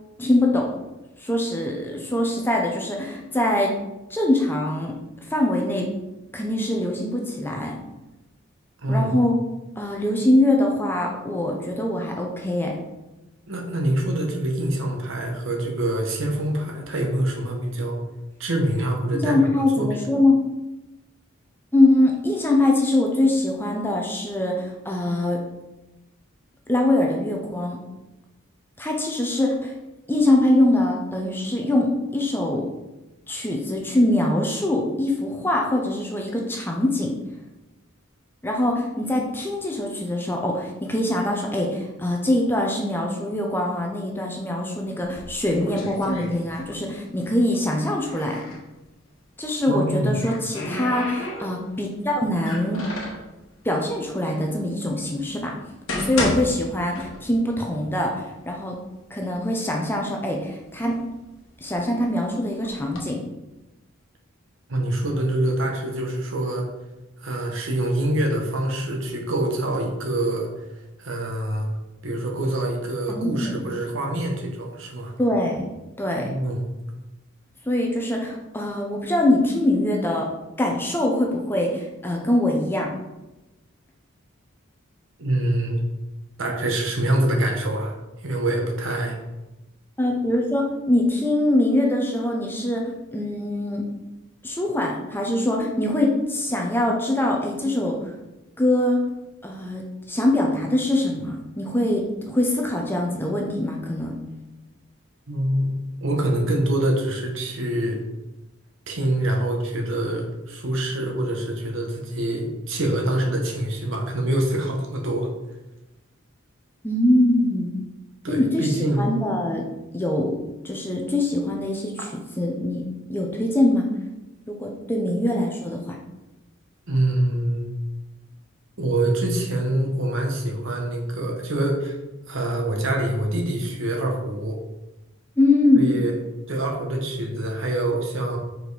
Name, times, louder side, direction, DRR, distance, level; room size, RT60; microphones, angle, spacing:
voice 1, 0.2-0.7 1.2-3.8 4.1-5.0 5.2-5.9 6.3-7.8 8.9-9.3 9.8-12.7 19.2-20.4 21.7-25.4 26.7-27.8 28.8-29.7 30.1-32.6 33.3-37.1 38.4-48.4 49.4-52.8 53.6-55.5 56.0-58.8 59.1-61.0 61.6-63.2 73.1-73.6 75.2-75.7 76.0-76.3 77.7-80.3 80.6-82.9 90.0-93.8 94.4-98.1 98.6-99.0 99.4-104.1 116.8-117.7 118.3-119.6 119.9-120.4 120.6-121.9 122.4-122.8 123.1-123.9 124.5-126.0 135.4-135.9, left 1 dB, 10° left, 0 dB, 0.7 m, -23 dB
voice 2, 8.8-9.1 13.5-18.0 18.4-19.9 49.7-50.2 64.7-66.7 67.2-70.5 71.0-71.7 72.0-75.1 76.2-76.6 85.2-85.8 86.4-87.9 88.2-89.2 105.3-108.0 108.9-115.3 118.2-119.0 126.9-127.7 128.8-132.0 132.3-134.6 135.7-136.1 136.5-138.4, right 1 dB, 70° right, 1 dB, 1.1 m, -25 dB
sound 1, 45.0-46.9 47.2-48.6 49.7-51.8 52.3-53.3 54.1-54.2 54.8-54.9 55.5-57.5 57.9-58.0 58.7-58.8 59.1-59.8 60.3-62.0 62.6-63.0, left 1 dB, 80° left, 1.2 m, -32 dB
5.1 x 4.6 x 4.0 m, 1.0 s
head